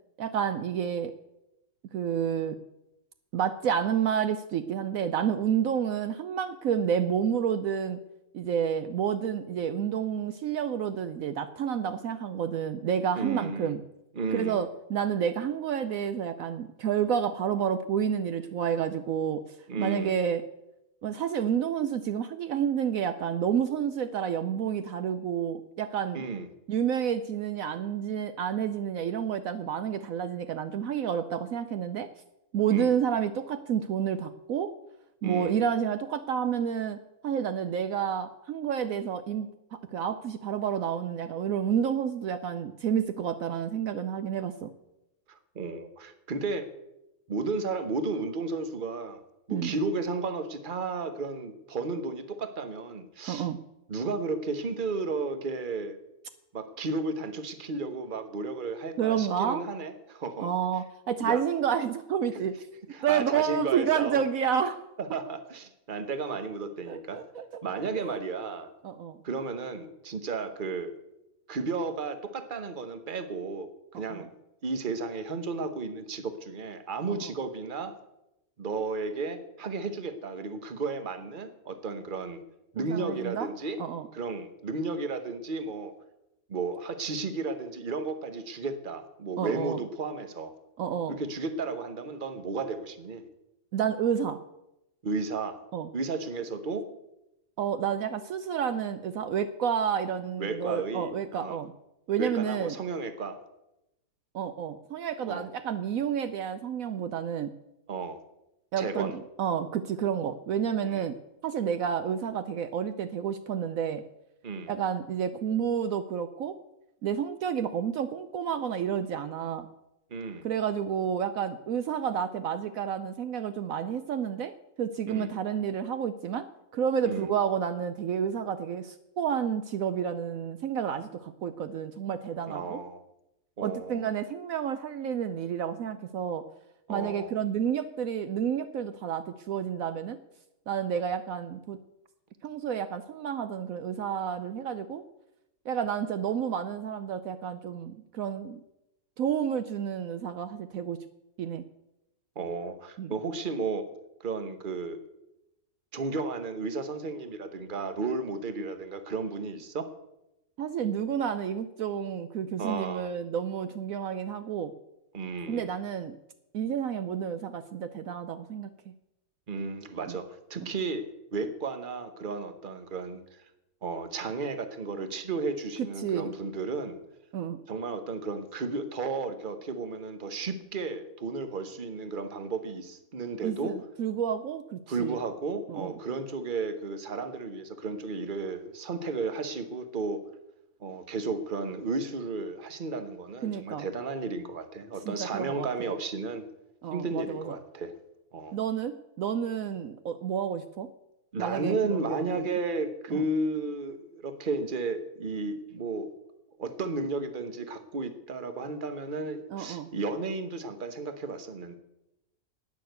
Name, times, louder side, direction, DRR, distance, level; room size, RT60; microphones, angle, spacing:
voice 1, 0.2-1.1 1.9-2.6 3.3-8.0 8.3-13.8 14.3-19.4 19.8-20.4 21.0-26.2 26.7-32.1 32.5-34.7 35.2-44.7 49.5-49.8 53.3-53.6 59.0-59.6 60.4-62.6 63.0-64.8 66.9-68.2 68.8-69.2 74.1-74.3 77.2-77.3 82.8-83.5 83.8-84.1 89.4-89.8 90.8-91.1 93.7-94.4 95.7-95.9 97.6-101.7 102.1-102.7 104.3-107.5 108.7-111.2 111.4-114.0 114.7-116.6 117.0-119.7 120.4-124.5 124.8-126.5 126.7-132.8 133.6-136.4 136.9-140.2 140.7-141.8 142.4-145.0 145.7-148.6 149.2-151.0 151.4-151.6 153.0-153.1 160.6-164.7 165.5-166.2 166.5-168.9 170.1-170.2 170.6-170.7 175.8-176.3 177.3-177.6 183.4-185.2 185.7-185.9 193.4-193.8 195.1-195.7 196.8-197.6 198.5-200.9 201.4-202.5 203.1-203.2 209.5-209.9, right 8 dB, 70° right, 11 dB, 1.1 m, -30 dB
voice 2, 13.2-13.7 14.1-14.6 19.7-20.2 26.1-26.5 32.7-32.9 35.2-35.6 45.3-46.7 47.3-49.2 49.5-53.5 53.9-56.0 56.5-60.5 61.2-61.4 62.3-62.4 62.9-64.2 65.0-67.2 67.6-68.7 69.2-70.9 71.5-74.3 74.6-77.9 78.6-82.4 82.7-83.8 84.1-85.9 86.5-90.5 91.1-93.2 95.0-95.6 95.9-96.9 100.4-101.6 102.2-103.4 105.3-105.5 107.9-108.2 108.8-109.1 110.8-111.1 114.4-114.7 120.1-120.5 125.1-125.3 127.1-127.3 132.5-133.0 133.6-134.1 136.9-137.4 152.4-153.9 154.2-155.0 155.9-159.9 162.6-163.1 165.1-165.7 169.5-171.1 171.3-173.2 173.8-177.0 177.7-183.8 184.9-190.2 190.8-196.4 196.9-197.9 198.3-198.6 201.3-206.1 206.6-211.8, right 4 dB, 35° right, 9 dB, 1.2 m, -33 dB
11.5 x 9.3 x 8.0 m, 0.90 s
omnidirectional pair, 1.5 m